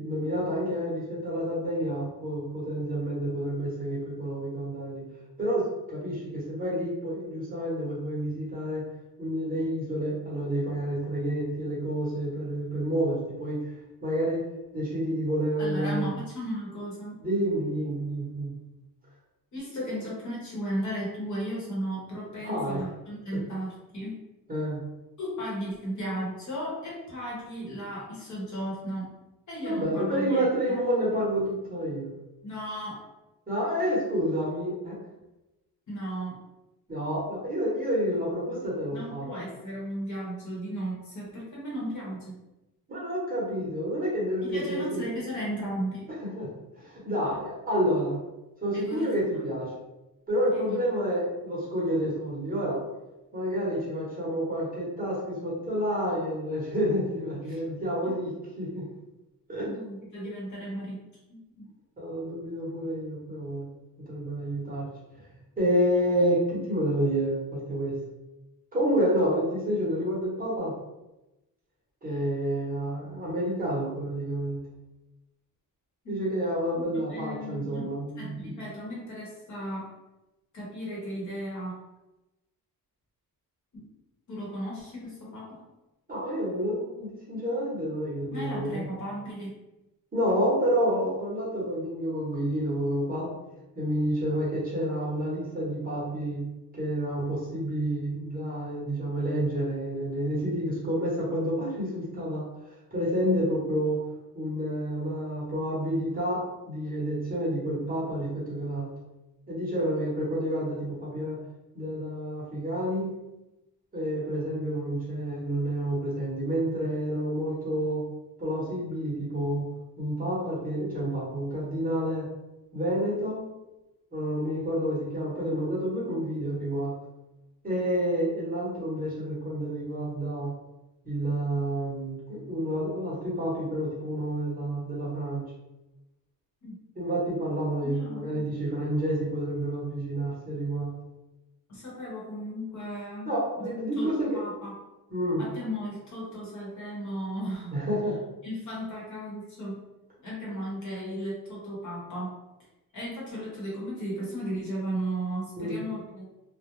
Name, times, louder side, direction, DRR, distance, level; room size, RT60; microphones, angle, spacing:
voice 1, 0.0-5.0 5.4-8.8 9.2-13.6 14.0-14.4 14.7-16.1 17.2-18.5 22.4-22.8 24.5-24.8 29.6-32.1 33.5-35.0 36.9-39.3 42.9-45.0 46.2-46.5 46.8-48.2 48.6-49.7 50.3-52.8 53.3-58.9 59.5-59.7 62.0-63.7 64.1-64.9 65.6-67.9 68.7-70.7 72.0-74.6 76.1-78.5 86.1-88.8 90.1-93.3 93.7-96.4 96.7-102.5 102.9-104.0 104.3-108.9 109.5-111.4 111.7-113.1 113.9-118.0 118.4-119.6 120.0-122.3 122.7-123.4 124.1-126.9 127.6-130.5 131.0-135.4 137.0-140.9 143.3-144.4 145.1-145.4 147.7-148.2 155.6-155.8, equal, 25° right, -6 dB, 0.8 m, -29 dB
voice 2, 15.6-17.2 19.5-24.2 25.2-29.1 29.5-30.8 32.4-33.1 35.9-36.4 38.9-42.4 44.4-46.1 48.7-49.1 50.5-50.8 57.5-57.6 58.0-58.2 59.6-61.0 61.3-61.7 76.0-76.2 76.8-79.9 80.5-81.8 83.7-83.9 84.3-85.6 88.3-89.6 136.6-136.7 137.8-138.5 141.7-144.8 145.4-147.9 148.4-149.8 150.2-152.4 152.9-156.3, equal, 55° left, -5 dB, 1.0 m, -35 dB
2.3 x 2.1 x 3.0 m, 0.97 s
wide cardioid pair, 165°, 36 cm